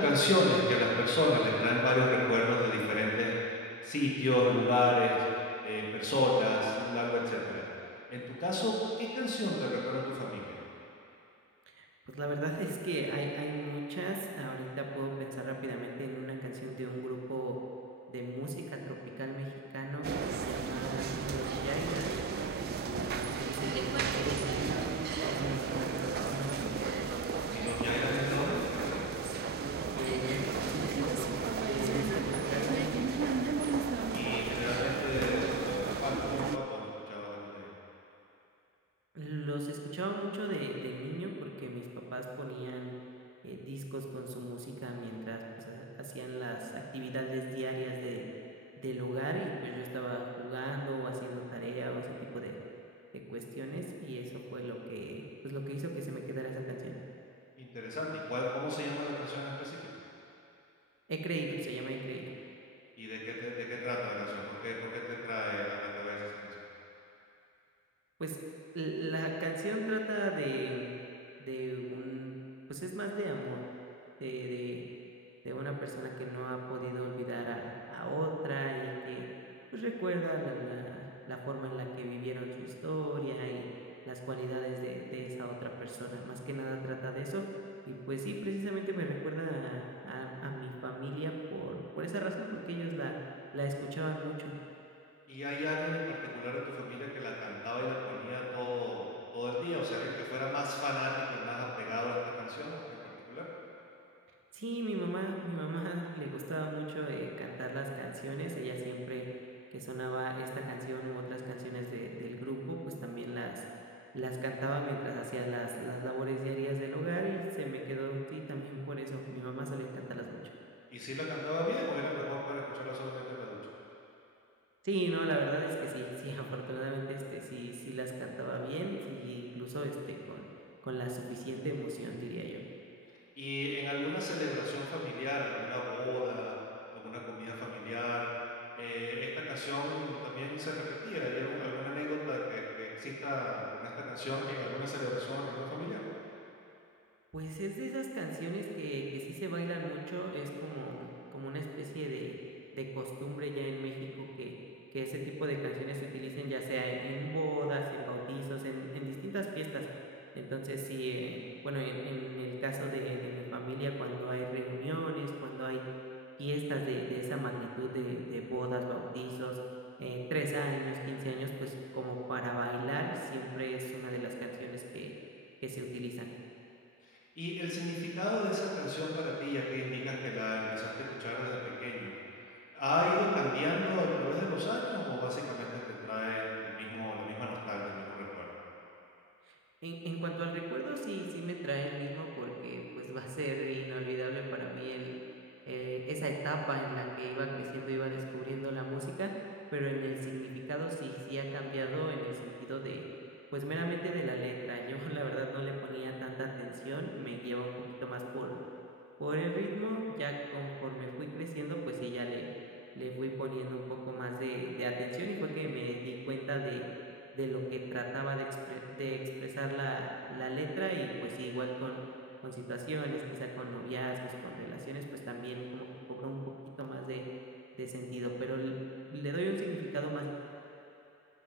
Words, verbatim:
Canciones que a las personas les traen varios recuerdos de diferentes sitios, lugares, eh, personas, un lago, etcétera. En tu caso, ¿qué canción te recuerda a tu familia? Pues la verdad es que hay hay muchas. Ahorita puedo pensar rápidamente en una canción de un grupo de música tropical mexicano que se llama Los Yairas. Entonces, eh, es una es una canción ¿Y los Yairas es de dónde? de de esta tropical. Y generalmente de de otra parte de Europa, ¿cuándo escuchabas de ellos? Los escuchaba mucho de de niño porque mis papás ponían, eh, discos con su música mientras, pues, ha hacían las actividades diarias de del hogar y, pues, yo estaba jugando o haciendo tarea o ese tipo de de cuestiones, y eso fue lo que, pues, lo que hizo que se me quedara esa canción. Interesante, ¿y cuál cómo se llama la canción en específico? He creído, se llama He creído. ¿Y de qué te de qué trata la canción? ¿Por qué por qué te trae a la cabeza esa canción? Pues, l la canción trata de de un pues, es más de amor, de de de una persona que no ha podido olvidar a a otra y que, pues, recuerda la la la forma en la que vivieron su historia y las cualidades de de esa otra persona. Más que nada trata de eso y, pues sí, precisamente me recuerda a a a mi familia por por esa razón, porque ellos la la escuchaban mucho. ¿Y hay alguien en particular de tu familia que la cantaba y la ponía todo todo el día? O sea, alguien que fuera más fanático y más apegado a esta canción en particular. Sí, mi mamá mi mamá le gustaba mucho, eh, cantar las canciones. Ella siempre que sonaba esta canción u otras canciones de del grupo, pues, también las las cantaba mientras hacía las las labores diarias del hogar y se me quedó, sí, también por eso. Mi mamá solía cantarlas mucho. ¿Y sí la cantaba bien o era mejor para escucharla solamente en la ducha? Sí, no, la verdad es que sí, sí, afortunadamente, este, sí sí las cantaba bien, sí, incluso, este, con con la suficiente emoción, diría yo. Y en alguna celebración familiar, alguna boda, alguna comida familiar, eh, esta canción también se repetía, ¿hay algún alguna anécdota que que exista con esta canción en alguna celebración o reunión familiar? Pues, es de esas canciones que que sí se bailan mucho, es como como una especie de de costumbre ya en México que que ese tipo de canciones se utilicen, ya sea en bodas, en bautizos, en en distintas fiestas. Entonces, sí, eh, bueno, en en el caso de de mi familia, cuando hay reuniones, cuando hay fiestas de de esa magnitud de de bodas, bautizos, eh, tres años, quince años, pues, como para bailar, siempre es una de las canciones que que se utilizan. Y el significado de esa canción para ti, ya que indicas que la empezaste a escuchar desde pequeño, ¿ha ido cambiando a través de los años o básicamente te trae el mismo la misma nostalgia, el mismo recuerdo? En en cuanto al recuerdo, sí sí me trae el mismo porque, pues, va a ser inolvidable para mí el eh, esa etapa en la que iba creciendo, iba descubriendo la música, pero en el significado sí sí ha cambiado en el sentido de, pues, meramente de la letra. Yo, la verdad, no le ponía tanta atención, me guiaba un poquito más por por el ritmo, ya conforme fui creciendo, pues sí, ya le le fui poniendo un poco más de de atención y fue que me di cuenta de de lo que trataba de expre de expresar la la letra y, pues, sí, igual con con situaciones, quizá con noviazgos, con relaciones, pues, también como que cobró un poquito más de de sentido, pero l le doy un significado más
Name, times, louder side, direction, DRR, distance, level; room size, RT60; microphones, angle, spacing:
voice 1, 0.0-3.4 3.8-5.2 5.6-7.6 8.1-10.6 27.5-29.0 34.1-37.7 57.6-59.8 63.0-66.5 95.3-99.1 99.3-103.0 103.3-103.4 120.9-123.6 133.4-136.5 136.9-138.3 138.8-146.0 177.4-180.9 181.2-182.1 182.7-188.4, left 1 dB, 40° left, -3 dB, 1.6 m, -33 dB
voice 2, 12.1-17.6 18.1-22.1 22.8-24.9 25.2-27.1 29.9-31.3 31.6-33.4 39.1-41.8 42.1-42.9 43.4-48.2 48.8-52.1 52.3-52.6 53.3-57.0 61.1-62.3 68.2-68.4 68.7-70.9 71.4-72.4 72.7-73.6 74.2-74.8 75.4-79.3 79.7-83.7 84.1-87.4 87.9-93.1 93.5-94.5 104.5-109.3 109.7-113.6 114.1-120.4 124.8-130.5 130.8-132.6 147.3-152.3 152.7-153.9 154.4-154.5 154.9-159.8 160.3-165.8 166.4-169.5 170.0-175.1 175.6-176.3 189.5-189.6 189.8-195.1 195.7-199.3 199.7-203.0 203.5-207.7 208.0-208.6 209.2-212.5 212.9-216.8 217.3-222.0 222.4-226.4 226.8-227.2 227.7-228.8 229.1-230.3, right 2 dB, 70° right, 2 dB, 1.0 m, -37 dB
sound 1, 20.0-36.6, right 5 dB, 50° right, 0.3 m, -34 dB
11.0 x 7.9 x 5.0 m, 2.7 s
head